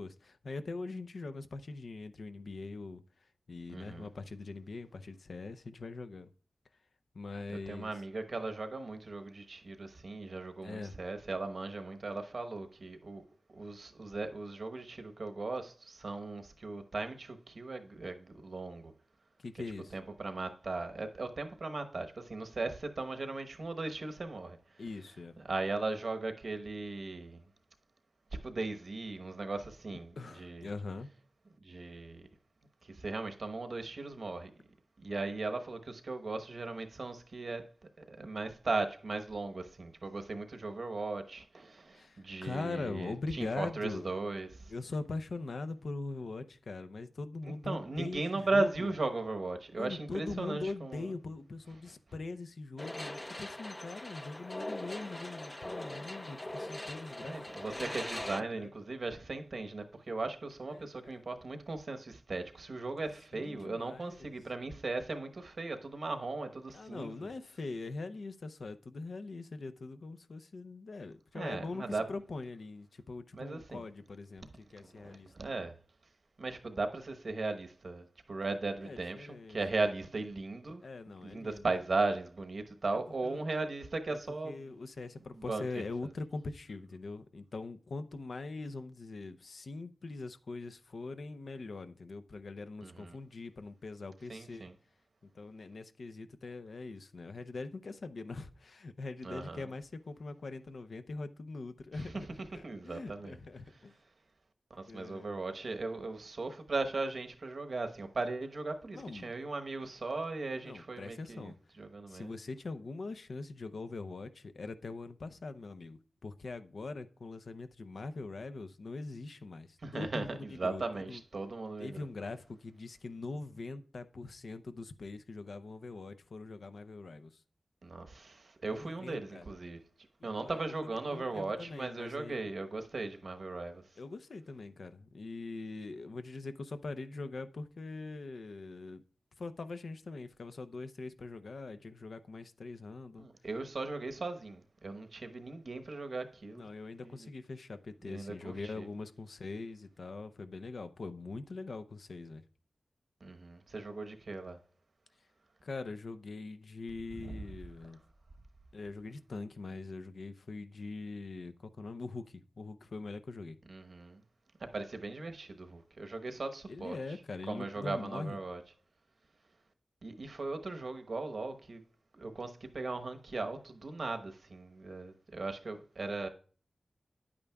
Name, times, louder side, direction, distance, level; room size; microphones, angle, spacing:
voice 1, 0.0-3.0 3.5-6.3 7.1-7.9 10.6-10.9 19.4-19.9 24.8-25.3 30.2-31.1 41.9-44.1 44.7-48.9 49.8-57.9 58.3-58.7 60.7-61.2 63.3-64.3 66.7-75.6 78.8-79.6 80.8-81.7 82.9-83.4 84.1-84.2 84.4-94.7 95.2-102.3 102.5-103.9 104.9-105.4 108.9-109.3 110.6-111.5 112.1-120.8 121.1-121.2 121.8-127.3 128.7-129.5 130.2-132.5 134.0-139.0 139.4-143.3 146.5-152.4 155.6-158.0 158.7-163.6 166.7-168.4, left 3 dB, 70° left, 0.6 m, -42 dB
voice 2, 3.7-4.1 7.5-13.2 13.5-18.9 19.9-24.6 25.4-27.4 28.4-30.7 31.6-32.3 32.8-34.5 35.0-37.6 38.0-44.7 47.7-51.1 57.2-67.3 71.3-72.0 73.3-73.8 74.9-75.7 76.4-80.8 81.2-84.6 85.3-85.8 92.8-93.2 94.3-94.7 99.2-99.7 101.9-102.2 102.5-103.4 104.7-112.3 119.8-122.1 127.8-129.8 130.2-133.8 143.2-146.7 147.0-147.3 148.1-148.9 153.2-154.6 157.2-157.4 163.7-164.2 164.7-167.0 167.5-168.6 170.0-171.8 172.1-176.3, right 3 dB, 60° right, 1.0 m, -38 dB
sound 1, 52.8-58.4, left 1 dB, 20° left, 0.5 m, -41 dB
9.7 x 8.7 x 2.3 m
wide cardioid pair, 100°, 0 cm